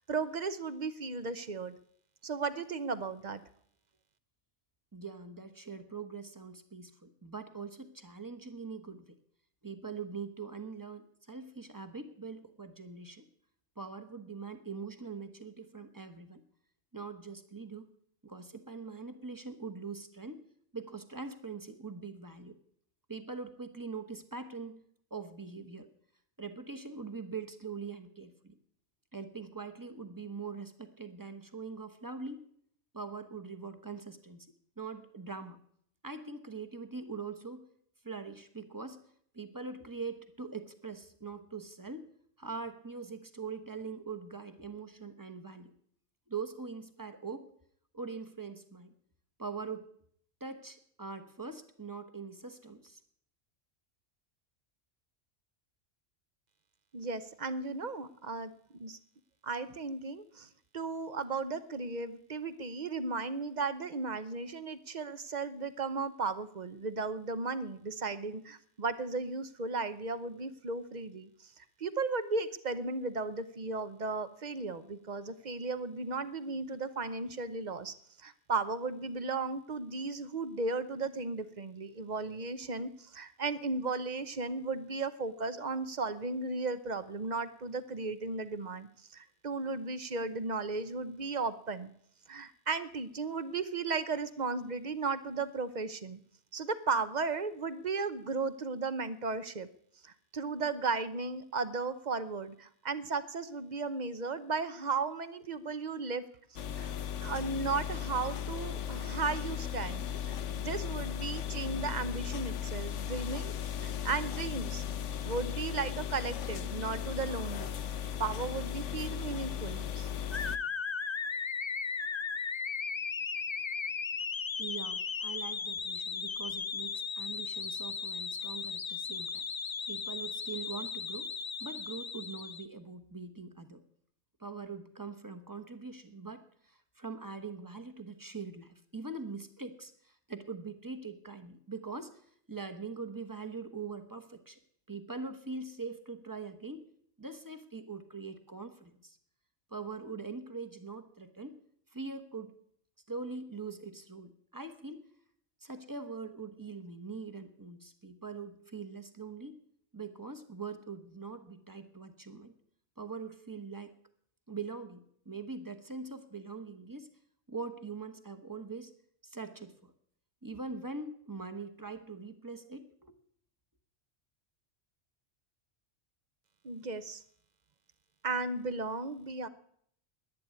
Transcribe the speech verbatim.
progress would be feel the shared. So what do you think about that? Yeah, that shared progress sounds peaceful, but also challenging in a good way. People would need to unlearn selfish habit built over generation. Power would demand emotional maturity from everyone, not just leader. Gossip and manipulation would lose strength because transparency would be valued. People would quickly notice pattern of behavior. Reputation would be built slowly and carefully. Helping quietly would be more respected than showing off loudly. Power would reward consistency, not drama. I think creativity would also flourish because people would create to express, not to sell. Art, music, storytelling would guide emotion and value. Those who inspire hope would influence mind. Power would touch art first, not any systems. Yes, and you know, uh, I thinking too about the creativity remind me that the imagination itself become a powerful without the money deciding what is a useful idea would be flow freely. People would be experiment without the fear of the failure because the failure would be not be mean to the financially loss. Power would be belong to these who dare to the think differently. Evaluation and involution would be a focus on solving real problem, not to the creating the demand. Tool would be shared, the knowledge would be open, and teaching would be feel like a responsibility, not to the profession. So the power would be a growth through the mentorship, through the guiding other forward, and success would be a measured by how many people you lift, uh, not how to high you stand. This would be change the ambition itself. Dreaming and dreams would be like a collective, not to the lonely. Power would be feel meaningful. Yeah, I like that vision because it makes ambition softer and stronger at the same time. People would still want to grow, but growth would not be about beating other. Power would come from contribution, but from adding value to that shared life. Even the mistakes that would be treated kindly because learning would be valued over perfection. People would feel safe to try again. This safety would create confidence. Power would encourage, not threaten. Fear could slowly lose its role. I feel such a word would heal my need and wounds. People would feel less lonely because worth would not be tied to achievement. Power would feel like belonging. Maybe that sense of belonging is what humans have always searched for. Even when money tried to replace it. Yes, and belong beyond.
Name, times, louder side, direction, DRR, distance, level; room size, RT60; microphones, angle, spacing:
voice 1, 0.1-1.8 2.2-3.4 56.9-59.0 59.4-60.5 60.7-91.9 92.3-96.2 96.5-99.7 100.0-106.3 106.5-106.9 107.2-113.5 113.8-114.8 115.2-117.8 118.2-120.1 176.6-177.2 178.2-179.5, right 4 dB, 40° right, 13 dB, 0.8 m, -35 dB
voice 2, 4.9-9.2 9.6-13.2 13.8-16.4 16.9-17.9 18.2-20.4 20.7-22.6 23.1-24.8 25.1-25.9 26.4-28.6 29.1-32.4 32.9-34.5 34.8-35.6 36.0-37.6 38.0-39.0 39.3-42.1 42.4-45.7 46.3-47.5 47.9-48.9 49.4-49.9 50.4-53.0 124.6-129.4 129.9-131.3 131.6-133.8 134.4-142.2 142.5-144.6 144.9-146.8 147.2-149.2 149.7-151.6 151.9-152.5 153.1-155.0 155.6-159.6 159.9-162.5 163.0-163.9 164.5-167.1 167.5-168.9 169.2-169.9 170.4-173.1, right 4 dB, 20° right, 8 dB, 1.0 m, -42 dB
sound 1, 106.6-120.6, left 9 dB, 85° left, 1.1 m, -36 dB
sound 2, 120.3-132.6, left 5 dB, 35° left, 0.4 m, -36 dB
10.5 x 10.5 x 9.5 m, 0.65 s
omnidirectional pair, 1.2 m